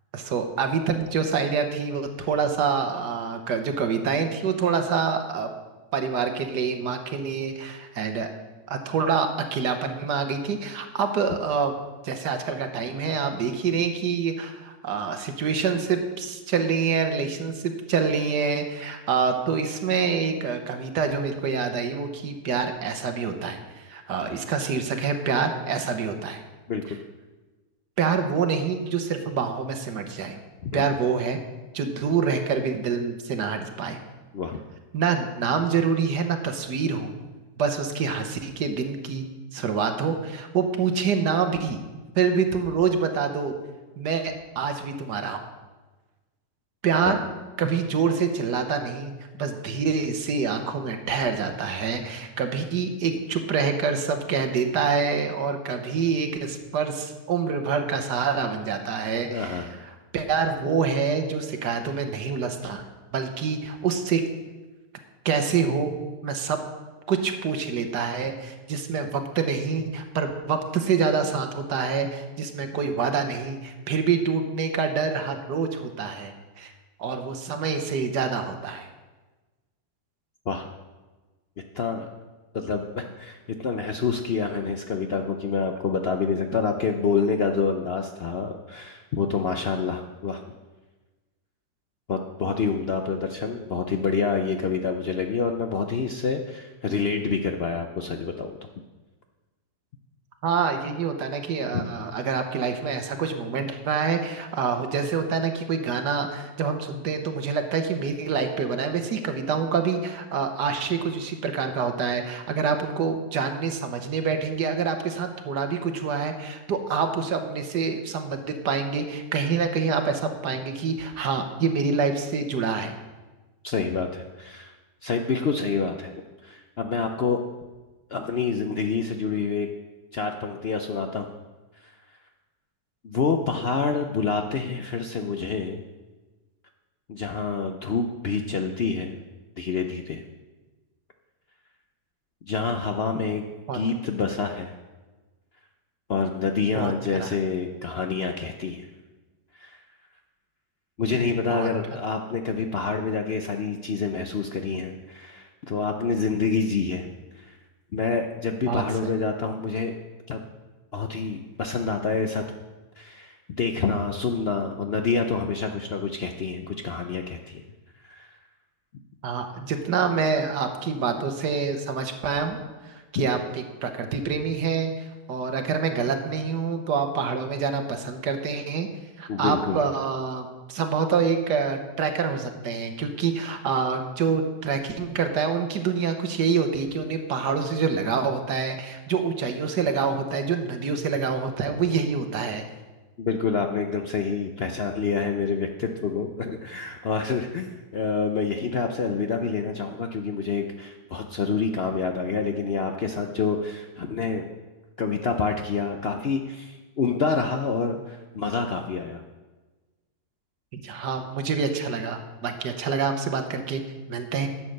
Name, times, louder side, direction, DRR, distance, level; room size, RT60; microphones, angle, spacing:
voice 1, 0.1-5.5 5.9-8.3 8.7-11.7 12.0-26.4 28.0-30.4 30.7-31.4 31.7-34.0 34.9-37.1 37.6-39.2 39.5-41.8 42.2-43.5 44.0-45.4 46.8-47.2 47.6-59.7 60.1-62.8 63.1-64.2 65.2-65.9 66.2-66.6 67.1-76.7 77.0-78.9 100.4-123.0 143.7-143.8 146.7-146.9 147.2-147.3 151.5-151.7 158.7-159.1 169.2-172.6 172.8-178.9 179.2-192.6 210.7-213.8 214.1-214.5, right 6 dB, 80° right, 7 dB, 1.6 m, -26 dB
voice 2, 26.7-27.0 30.6-30.8 34.3-34.6 47.1-47.2 59.3-59.7 80.5-80.7 81.7-82.1 82.5-90.4 92.1-98.6 101.7-101.8 123.6-124.7 125.0-126.1 126.4-127.4 128.1-129.7 130.1-131.3 131.8-131.9 133.0-135.8 137.1-139.2 139.6-140.2 142.5-143.4 143.7-144.8 146.1-148.9 149.5-149.8 151.0-157.1 157.3-157.5 157.9-160.0 160.3-160.4 160.9-162.4 163.0-167.6 168.0-168.3 173.1-173.2 179.3-179.8 193.2-204.5 205.0-209.2, left 5 dB, 60° left, 5 dB, 0.6 m, -27 dB
11.0 x 7.2 x 6.6 m, 1.2 s
omnidirectional pair, 1.8 m